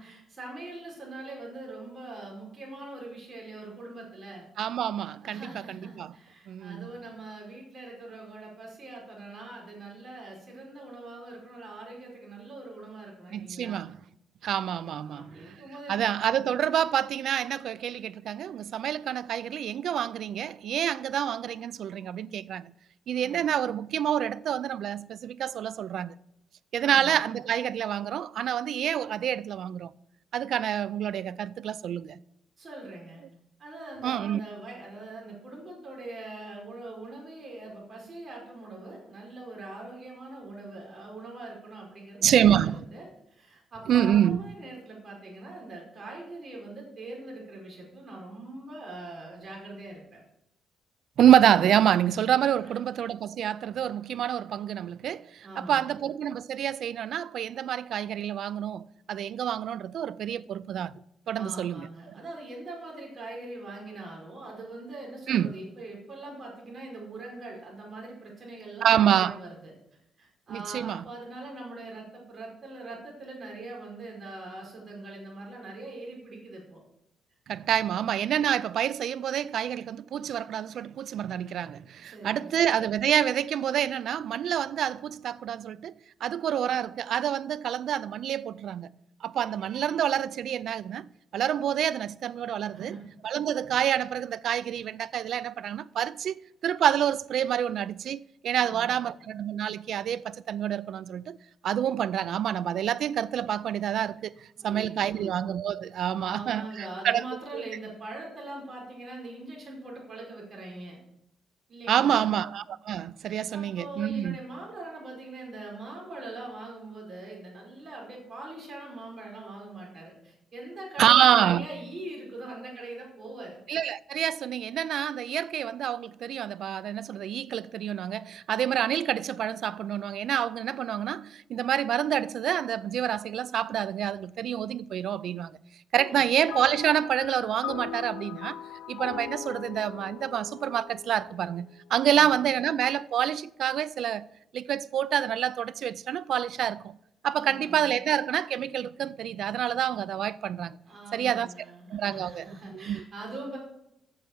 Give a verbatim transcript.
சமையல்னு சொன்னாலே வந்து ரொம்ப முக்கியமான ஒரு விஷயம் இல்லையா ஒரு குடும்பத்துல? ஆமாமா. கண்டிப்பா, கண்டிப்பா. ம். அதுவும் நம்ம வீட்ல இருக்கிறவங்களோட பசி ஆத்தணும்னா, அது நல்ல சிறந்த உணவாவும் இருக்கணும். நல்ல ஆரோக்கியத்துக்கு நல்ல ஒரு உணவா இருக்கணும் இல்லைங்களா? நிச்சயமா. ஆமாமாமா. அப்படி இருக்கும்போது அதான் அது தொடர்பா பார்த்தீங்கன்னா, என்ன க கேள்வி கேட்டிருக்காங்க, "உங்க சமையலுக்கான காய்கறிகள எங்க வாங்குறீங்க? ஏன் அங்க தான் வாங்குறீங்கன்னு சொல்றீங்க?" அப்படின்னு கேட்கறாங்க. இது ஆமா, என்னன்னா, ஒரு முக்கியமா ஒரு இடத்த வந்து நம்மள ஸ்பெசிஃபிக்கா சொல்ல சொல்றாங்க. எதனால ஆமா. அந்த காய்கறில வாங்குறோம்? ஆனா வந்து ஏன் அதே இடத்துல வாங்குறோம்? அதுக்கான உங்களுடைய கருத்துக்கள சொல்லுங்க. சொல்றேங்க. அதான் அந்த ம், அந்த ம். வய அதாவது அந்த குடும்பத்தோடைய உண உணவே அப்ப பசியை ஆற்றும் உணவு, நல்ல ஒரு ஆரோக்கியமான உணவு அ உணவா இருக்கணும் அப்படிங்கிறது என்னுடைய நிச்சயமா. கருத்து. அப்ப ம், அந்த ம். மாரி நேரத்தில பார்த்தீங்கன்னா, இந்த காய்கறிய வந்து தேர்ந்தெடுக்கிற விஷயத்தில நான் ரொம்ப அ ஜாக்கிரதையா இருப்பேன். உண்மதான் அது. ஆமா. நீங்க சொல்ற மாரி ஒரு குடும்பத்தோட பசி ஆத்துறது ஒரு முக்கியமான ஒரு பங்கு நம்மளுக்கு. அப்ப அந்த ஆமாங்க. பொறுப்பு நம்ம சரியா செய்யணும்னா, அப்ப எந்த மாரி காய்கறிகள வாங்கணும்? அத எங்க வாங்கணும்ன்றது ஒரு பெரிய பொறுப்பு தான் அது. தொடர்ந்து சொல்லுங்க. ஆமாங்க. அதாவது எந்த மாதிரி காய்கறி வாங்கினாலும், அது வந்து என்ன சொல்றது, ம். இப்ப இப்பல்லாம் பார்த்தீங்கன்னா, இந்த உரங்கள் அந்த மாதிரி பிரச்சனைகள்லாம் ஆமா. நெறைய வருது. ஆ நிச்சயமா. அப்ப அதனால நம்முடைய ரத்த ரத்தல ரத்தத்துல நெறைய வந்து இந்த அசுத்தங்கள் இந்த மாரிலாம் நெறைய ஏறி பிடிக்குது இப்போ. கட்டாயமா. ஆமா. என்னன்னா, இப்ப பயிர் செய்யும்போதே காய்கறிக்கு வந்து பூச்சி வரக்கூடாதுன்னு சொல்லிட்டு பூச்சி மருந்து அடிக்கிறாங்க. சரியா அடுத்து அது சொன்னீங்க. விதையா விதைக்கும்போதே என்னன்னா, மண்ல வந்து அது பூச்சி தாக்கக்கூடாதுன்னு சொல்லிட்டு, அதுக்கு ஒரு உரம் இருக்கு. அத வந்து கலந்து அந்த மண்ணிலேயே போட்டுர்றாங்க. அப்ப அந்த மண்லருந்து வளர்ற செடி என்ன ஆகுதுன்னா, வளரும்போதே அது நச்சுத்தன்மையோட வளருது. வளர்ந்து அது காயான பிறகு இந்த காய்கறி, வெண்டைக்காய் இதெல்லாம் என்ன பண்றாங்கன்னா, பறிச்சு திருப்ப அதுல ஒரு ஸ்ப்ரே மாரி ஒண்ணு அடிச்சு, ஏன்னா அது வாடாம ஆமாங்க. இருக்க ரெண்டு, மூணு நாளைக்கு அதே பச்சை தன்மையோட இருக்கணும்னு சொல்லிட்டு, அதுவும் பண்றாங்க. ஆமா நம்ம அத எல்லாத்தையும் கருத்துல பார்க்க வேண்டியதா தான் இருக்கு. சமையல் ஐயோ! காய்கறி வாங்கும்போது. ஆமா. ஆமாங்க. அது கடந்து மாத்திரம் இல்ல. இந்த பழத்தெல்லாம் பார்த்தீங்கன்னா, இந்த இன்ஜெக்ஷன் போட்டு பழுக்க வைக்கிறாய்ங்க. ஆமா, இல்லைங்களா? ஆமா, ஆமா. ஆ சரியா சொன்னீங்க. அப்போ ம். என்னுடைய மாமனாரெல்லாம் பார்த்தீங்கன்னா, இந்த மாம்பழம்லாம் வாங்கும்போது, இந்த நல்ல அப்படியே பாலிஷான மாம்பழம்லாம் வாங்க மாட்டாரு. எந்த கடையில நெறைய ஆ. ஈ இருக்குதோ, அந்த கடைக்கு தான் போவாரு. இல்ல, இல்ல. சரியா சொன்னீங்க. என்னன்னா, அந்த இயற்கை வந்து அவங்களுக்கு தெரியும். அந்த ப அத என்ன சொல்றது? ஈக்களுக்கு தெரியும்ன்னுவாங்க. அதே மாரி அணில் கடிச்ச பழம் சாப்பிடணுன்னுவாங்க. ஏன்னா, அவங்க என்ன பண்ணுவாங்கன்னா, இந்த மாரி மருந்து அடிச்சத அந்த ஜீவராசிகள்லாம் சாப்பிடாதுங்க. அதுங்களுக்கு தெரியும் ஒதுங்கி போயிரும் அப்டின்னுவாங்க. கரெக்ட் தான். ஏன் பாலிஷான பழங்கள அவரு வாங்க மாட்டாரு அப்டின்னா, இப்ப நம்ம என்ன சொல்றது? இந்த ம இந்த ம சூப்பர் மார்க்கெட்ஸ்லாம் இருக்கு பாருங்க. அங்கெல்லாம் வந்து ஆமாங்க. என்னன்னா, மேல பாலிஷிங்காகவே சில லிக்விட்ஸ் போட்டு அத நல்லா தொடச்சு வச்சுட்டோம்னா, பாலிஷா இருக்கும். அப்ப கண்டிப்பா அதுல ஆமாங்க. என்ன இருக்குன்னா, கெமிக்கல் இருக்குன்னு தெரியுது. அதனால தான் அவங்க அத அவாய்ட் பண்றாங்க. சரியா தான் ஆமாங்க. செயல் பண்றாங்க அவங்க. ம். அதுவும்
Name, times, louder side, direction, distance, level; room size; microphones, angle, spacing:
voice 1, 0.0-4.4 5.2-13.8 15.0-16.1 23.1-23.6 26.8-27.3 32.6-33.2 33.6-42.5 42.9-50.2 52.6-52.8 55.4-56.0 61.3-69.7 70.2-76.8 77.9-78.0 82.0-82.6 92.7-93.0 98.5-99.2 104.6-105.3 106.1-111.0 111.7-112.4 113.3-123.6 135.9-136.3 142.1-142.3 147.3-148.0 150.8-153.6, right 2 dB, 45° right, 5.0 m, -42 dB
voice 2, 4.6-6.1 6.5-6.9 13.3-14.0 14.4-15.6 15.9-22.7 23.1-26.1 26.7-29.9 30.3-32.2 34.0-34.4 42.2-42.8 43.9-44.4 51.2-60.9 61.3-61.9 65.3-65.5 68.8-69.4 70.5-71.0 77.5-85.9 86.2-88.9 89.2-92.9 93.2-101.4 101.6-104.3 104.6-107.2 107.5-107.6 111.9-114.4 121.0-121.6 123.7-135.6 135.9-138.6 138.9-144.3 144.5-147.0 147.2-150.8 151.1-151.5 151.9-152.5 152.7-153.0, right 10 dB, 70° right, 0.4 m, -27 dB
sound 1, 136.5-142.0, left 11 dB, 90° left, 0.6 m, -40 dB
8.6 x 7.0 x 7.5 m
cardioid pair, 90°, 0 cm